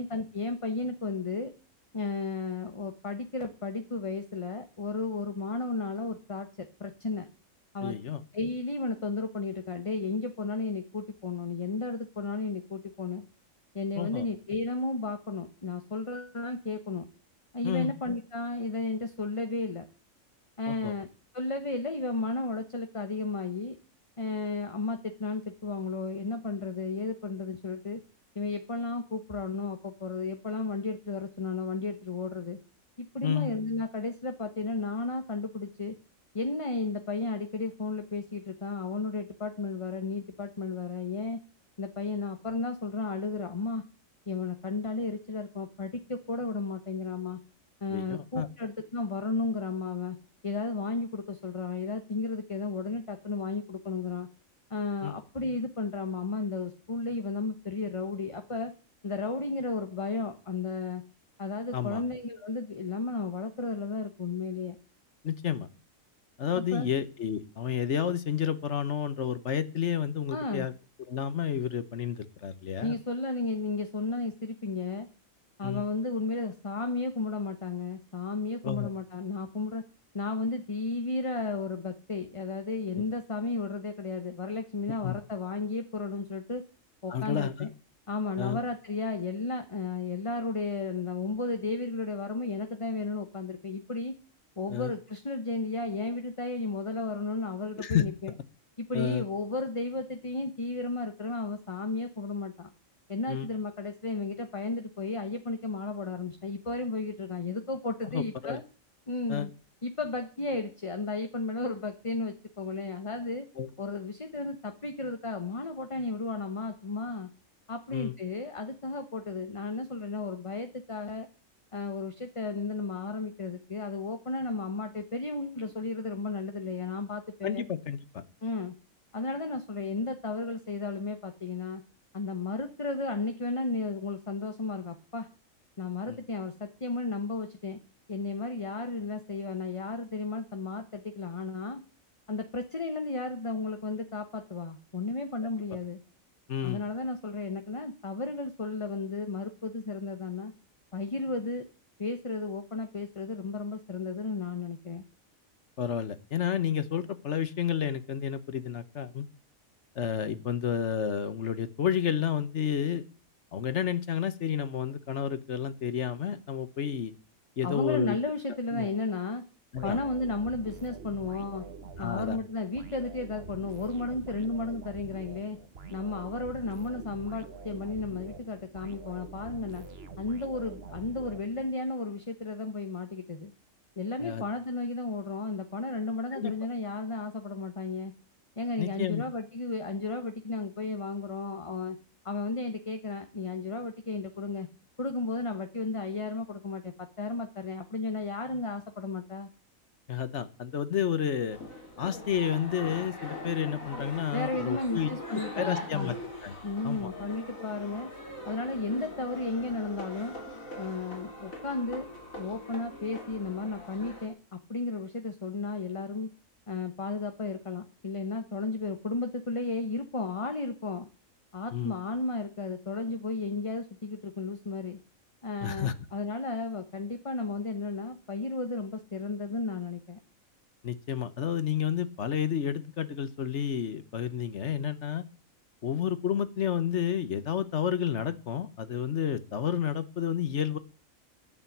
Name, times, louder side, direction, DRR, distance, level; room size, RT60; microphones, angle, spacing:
voice 1, 0.0-1.5 1.9-7.3 7.7-8.0 8.3-13.2 13.7-17.1 17.5-19.9 20.6-21.1 21.3-23.7 24.2-28.0 28.3-32.6 33.0-35.9 36.3-41.4 41.8-43.8 44.3-47.4 47.8-50.2 50.4-54.3 54.7-58.7 59.0-61.0 61.4-64.8 66.6-66.9 70.3-70.7 72.8-75.1 75.6-79.8 80.1-86.6 87.0-87.7 88.1-94.1 94.6-98.3 98.8-102.7 103.1-108.6 109.1-109.5 109.8-113.5 113.8-117.3 117.7-121.3 121.7-127.7 128.4-128.7 129.1-131.8 132.1-135.3 135.8-137.8 138.1-141.8 142.3-146.0 146.6-150.5 150.9-151.7 152.0-155.1 167.6-169.4 169.8-171.7 172.0-175.6 175.9-179.8 180.2-183.5 184.0-188.1 188.6-192.0 192.2-194.7 195.0-199.5 204.3-206.2 206.6-208.1 208.4-210.4 210.8-212.1 212.4-216.3 216.7-221.1 221.5-225.0 225.4-230.2, left 3 dB, 25° left, 7 dB, 1.1 m, -33 dB
voice 2, 7.8-8.2 14.0-14.3 17.6-17.9 20.7-20.9 33.2-33.5 47.9-48.5 55.0-55.1 61.7-62.0 65.2-65.7 66.4-70.7 71.1-73.0 75.6-75.8 78.6-78.9 85.0-85.2 87.1-87.7 88.4-88.6 94.7-94.9 97.8-98.1 98.9-99.2 103.3-103.5 108.1-108.6 109.3-109.5 113.6-113.7 117.9-118.1 127.4-128.2 136.1-136.2 146.5-146.8 155.8-159.3 159.9-163.0 163.5-167.1 167.6-168.2 168.7-168.9 169.7-170.0 172.0-172.4 184.2-184.4 186.3-186.5 188.8-189.2 200.1-201.6 202.0-206.1 206.4-206.6 206.8-207.1 221.7-222.0 225.6-225.9 230.8-235.2 235.8-240.8, left 9 dB, 60° left, 14 dB, 1.2 m, -30 dB
sound 1, 169.7-181.9, right 4 dB, 50° right, 1.3 m, -45 dB
sound 2, 201.5-214.3, left 2 dB, 85° left, 3.7 m, -42 dB
11.0 x 8.6 x 8.5 m, 0.36 s
omnidirectional pair, 1.4 m